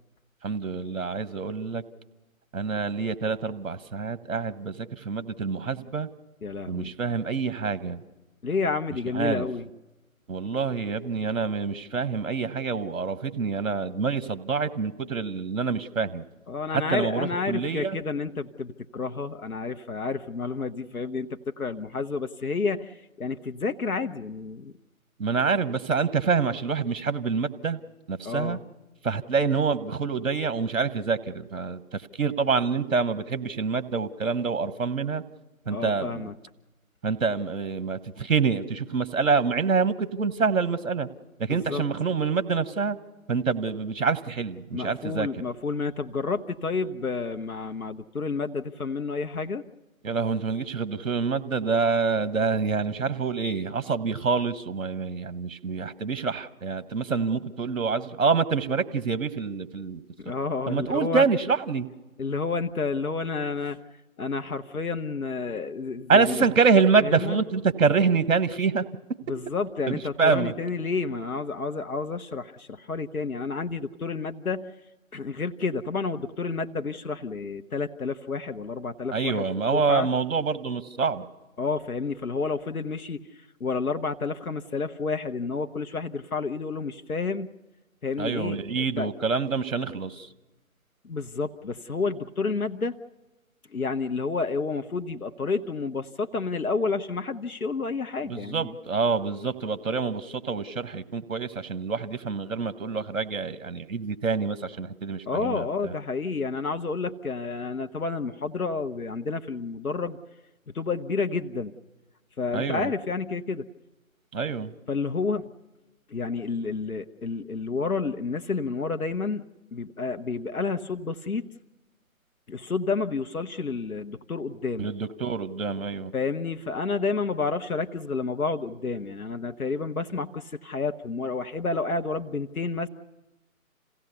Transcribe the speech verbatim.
الحمد لله. عايز اقول لك انا ليا ثلاث اربع ساعات قاعد بذاكر في مادة المحاسبة يا ومش لهوي. فاهم اي حاجة. ليه يا عم؟ دي مش جميلة عارف. قوي. والله يا ابني انا م- مش فاهم اي حاجة وقرفتني، انا دماغي صدعت من كتر ان انا مش فاهم. اه انا انا حتى لما عارف بروح انا عارف كده الكلية. كده ان انت بت- بتكرهها. انا عارف عارف المعلومة دي، فاهمني؟ انت بتكره المحاسبة، بس هي يعني بتتذاكر عادي يعني. ما انا عارف، بس انت فاهم عشان الواحد مش حابب المادة اه. نفسها، فهتلاقي ان هو خلقه ضيق ومش عارف يذاكر، فالتفكير طبعا ان انت ما بتحبش المادة والكلام ده وقرفان منها. اه فانت فاهمك. فانت م- ما تتخنق تشوف مسألة مع انها ممكن تكون سهلة المسألة، لكن انت عشان بالظبط. مخنوق من المادة نفسها فانت ب- ب- مش عارف تحل، مش عارف مقفول تذاكر. مقفول من. طب جربت طيب آه، مع مع دكتور المادة تفهم منه اي حاجة؟ يا لهوي، انت ما جيتش غير دكتور المادة ده ده يعني مش عارف اقول ايه، عصبي خالص وما ما- يعني مش بي- حتى بيشرح، يعني انت مثلا ممكن تقول له عايز اه ما انت مش مركز يا بيه في ال... في, ال... في السؤال. اه طب ما اللي تقول هو تاني اشرح لي. اللي هو انت اللي هو انا انا انا حرفيا آه، ز- انا اساسا يعني كاره المادة، فهمك. فممكن انت تكرهني تاني فيها. بالظبط. يعني انت مش هتكرهني فاهمك. تاني ليه؟ ما انا عاوز عاوز عاوز اشرح اشرحها لي تاني. يعني انا عندي دكتور المادة غير كده طبعا. هو الدكتور المادة بيشرح ل ثلاث آلاف واحد ولا اربعة آلاف واحد ايوه، في ما هو الدفعة. الموضوع برضو مش صعب. اه فاهمني. فاللي هو لو فضل مشي ورا ال اربعة آلاف خمس آلاف واحد ان هو كل شويه واحد يرفع له ايده يقول له مش فاهم، فاهمني ايوه، ايه ايد ف... والكلام ده مش هنخلص. بالظبط. بس هو الدكتور المادة يعني اللي هو هو المفروض يبقى طريقته مبسطة من الأول عشان ما حدش يقول له أي حاجة يعني. بالظبط، اه بالظبط، تبقى الطريقه مبسطه والشرح يكون كويس عشان الواحد يفهم من غير ما تقول له راجع، يعني عيد لي تاني مثلا عشان الحته دي مش فاهمها اه اه بتاع. ده حقيقي. يعني أنا عاوز أقول لك آه، أنا طبعا المحاضرة عندنا في المدرج بتبقى كبيرة جدا، فأنت ايوه، عارف يعني كده كده. ايوه، فاللي هو يعني ال ال ال اللي ورا الناس اللي من ورا دايما بيبقى بيبقى لها صوت بسيط. الصوت ده ما بيوصلش للدكتور قدام، للدكتور قدام، ايوه. فاهمني؟ فانا دايما ما بعرفش اركز غير لما بقعد قدام. يعني انا ده تقريبا بسمع قصة حياتهم ورا، وحيبقى لو قاعد وراك بنتين مثلا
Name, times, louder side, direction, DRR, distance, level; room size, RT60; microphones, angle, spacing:
voice 1, 0.4-1.8 2.5-6.1 6.7-8.0 9.1-9.5 10.3-16.2 16.7-18.0 25.2-27.8 28.1-28.6 29.0-35.2 35.7-36.2 37.0-41.1 41.4-43.0 43.3-45.3 50.0-60.0 60.7-61.9 66.1-68.8 69.9-70.5 79.1-81.3 88.2-90.3 98.3-105.9 112.5-112.9 114.3-114.7 124.8-126.1, right 5 dB, 65° right, 12 dB, 1.3 m, -26 dB
voice 2, 6.4-6.9 8.4-9.7 16.5-21.3 21.6-24.7 28.2-28.6 35.7-36.3 41.5-41.8 44.7-49.6 60.2-61.2 62.2-63.8 64.2-66.4 67.0-67.4 69.3-74.7 75.1-79.4 79.7-80.1 81.6-83.2 83.6-87.5 88.0-89.1 91.0-92.9 93.7-98.7 105.3-110.2 110.7-111.7 112.4-113.6 114.9-115.5 116.1-119.4 119.7-121.5 122.5-124.9 126.1-132.9, left 4 dB, 90° left, 7 dB, 1.0 m, -30 dB
27.5 x 16.5 x 6.9 m, 1.1 s
figure-of-eight pair, 150°, 42 cm